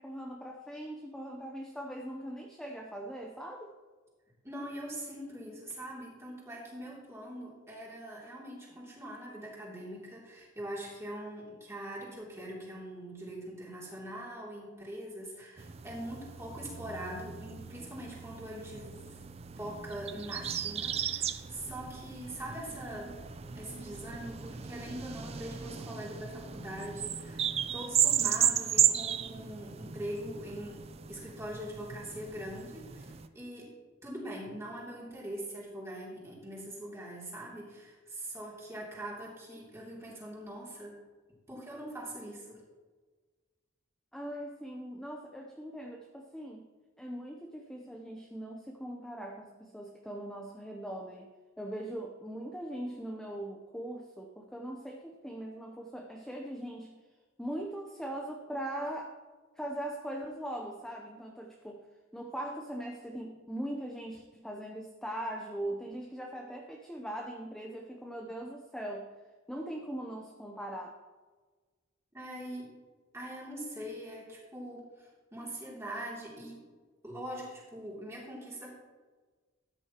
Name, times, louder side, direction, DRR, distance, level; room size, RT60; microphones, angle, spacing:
voice 1, 0.0-3.7 44.1-46.7 47.0-51.3 51.6-57.0 57.4-59.1 59.6-61.8 62.1-69.1 69.5-71.0, right 1 dB, 5° left, 0 dB, 0.7 m, -40 dB
voice 2, 4.4-19.1 19.6-23.1 23.5-33.7 34.0-40.9 41.5-42.6 72.1-72.8 73.1-76.7 77.0-78.7, right 1 dB, 15° right, -5 dB, 2.8 m, -42 dB
sound 1, 15.6-33.3, right 9 dB, 30° right, 0.4 m, -35 dB
13.5 x 9.7 x 3.0 m, 1.3 s
head